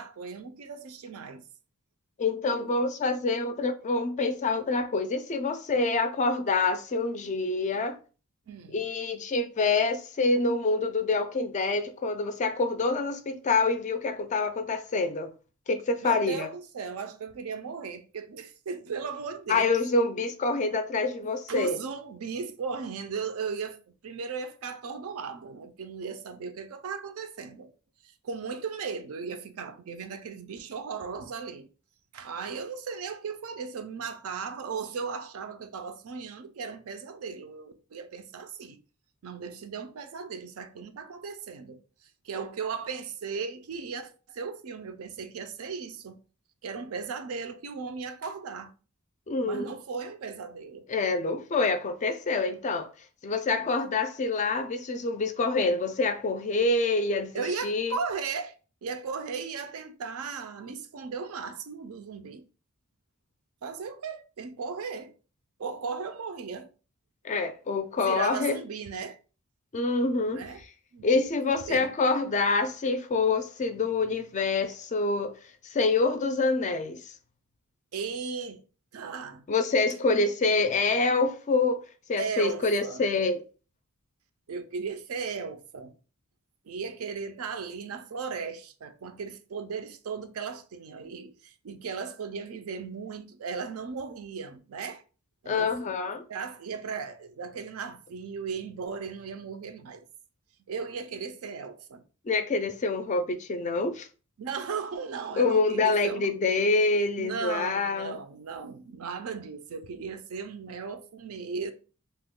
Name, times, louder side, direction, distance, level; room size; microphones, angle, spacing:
voice 1, 0.0-1.4 2.5-2.8 8.5-8.8 16.0-19.8 21.2-27.7 28.2-31.7 32.1-38.8 39.2-41.8 42.2-46.2 46.6-48.7 49.4-50.9 53.6-53.7 57.3-58.5 58.8-62.5 63.6-65.1 65.6-66.7 68.0-69.2 70.3-70.6 70.9-71.9 77.9-78.6 78.9-79.4 82.2-83.0 84.5-85.9 86.7-95.0 95.4-100.1 100.7-102.0 104.4-106.3 107.2-111.7, right 5 dB, 70° right, 0.4 m, -36 dB
voice 2, 2.2-8.0 8.7-15.3 15.7-16.5 19.5-21.8 49.3-49.7 50.9-52.9 53.2-58.0 67.2-68.6 69.7-70.4 71.0-75.3 75.6-77.1 79.5-81.8 82.1-83.4 95.5-96.2 102.3-104.1 105.4-108.2, left 3 dB, 35° left, 0.4 m, -26 dB
2.9 x 2.1 x 3.5 m
head